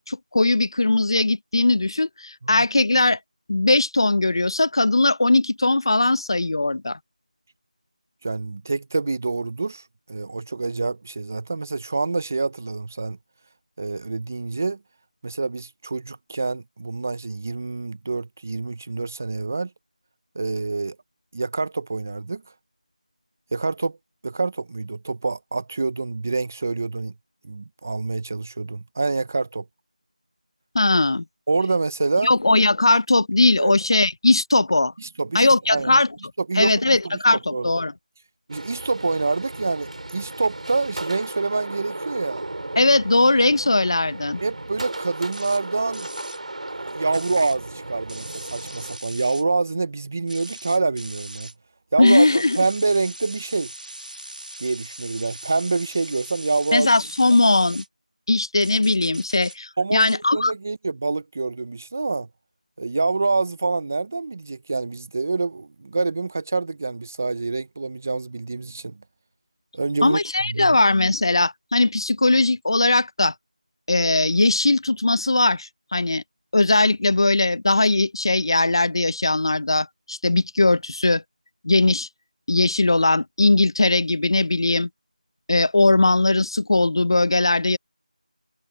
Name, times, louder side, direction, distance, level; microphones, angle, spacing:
voice 1, 0.1-3.2 3.5-7.0 30.7-31.2 32.2-34.9 35.3-36.1 36.6-37.9 42.8-44.4 52.0-52.6 56.7-57.8 58.3-60.5 70.0-73.3 73.9-76.2 76.5-81.2 81.6-82.1 82.5-84.9 85.5-87.8, left 2 dB, 35° left, 0.6 m, -19 dB
voice 2, 8.2-9.8 10.1-13.2 13.8-14.8 15.2-19.7 20.4-21.0 21.3-22.4 23.5-24.0 24.2-27.1 27.4-29.6 31.5-32.3 33.6-33.7 35.0-35.4 35.7-35.9 36.4-37.2 37.5-37.7 38.5-42.4 44.4-46.1 46.7-51.5 51.9-53.7 54.6-56.9 59.8-62.3 62.8-69.0 69.7-70.2 70.4-70.7, right 3 dB, 20° right, 0.5 m, -26 dB
sound 1, 38.5-49.0, right 2 dB, 55° right, 6.4 m, -35 dB
sound 2, 45.3-45.6 45.9-46.4 47.1-47.6 48.1-49.4 50.3-51.5 52.0-57.9 58.6-59.6 60.0-60.2, right 1 dB, 80° right, 1.7 m, -40 dB
figure-of-eight pair, 175°, 4 cm